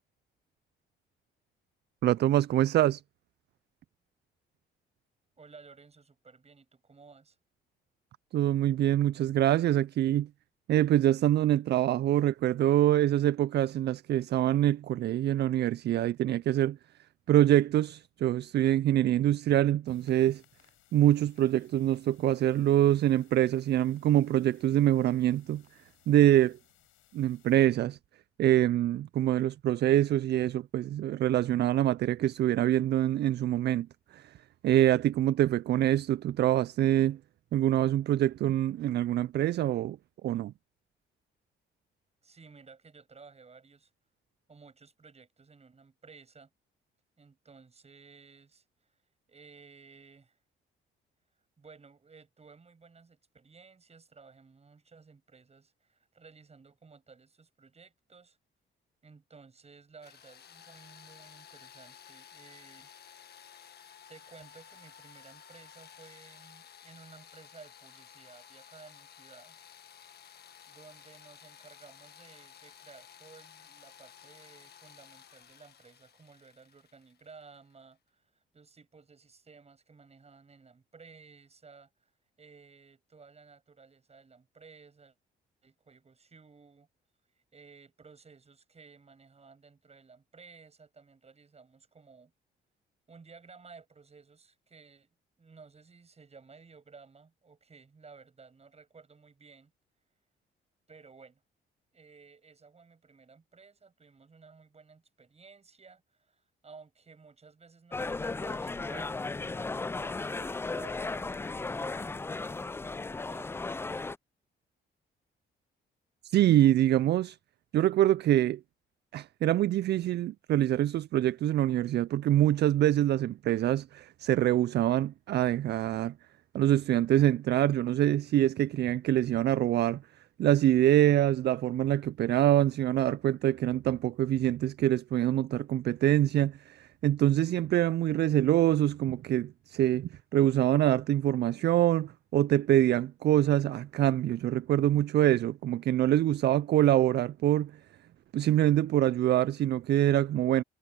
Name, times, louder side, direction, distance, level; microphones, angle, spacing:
voice 1, 2.0-3.0 8.3-10.3 10.7-16.8 17.3-20.4 20.9-25.6 26.1-26.6 27.1-28.0 28.4-33.9 34.1-34.2 34.6-37.2 37.5-40.0 40.2-40.5 116.2-117.4 117.7-118.6 119.1-126.1 126.5-130.0 130.4-147.7 148.3-150.6, right 12 dB, 55° right, 0.4 m, -25 dB
voice 2, 5.4-7.4 42.2-43.9 44.5-46.5 47.2-49.0 49.3-50.4 51.6-58.4 59.0-63.3 64.1-69.6 70.1-70.2 70.7-82.1 82.4-85.1 85.6-86.9 87.5-92.3 93.1-95.1 95.4-99.7 100.9-101.4 101.9-109.2 109.8-113.5, right 4 dB, 30° right, 6.6 m, -55 dB
sound 1, 19.8-27.7, left 14 dB, 85° left, 7.4 m, -65 dB
sound 2, 60.0-77.7, left 8 dB, 55° left, 1.6 m, -54 dB
sound 3, 107.9-114.2, left 3 dB, 10° left, 0.3 m, -35 dB
cardioid pair, 90°, 20 cm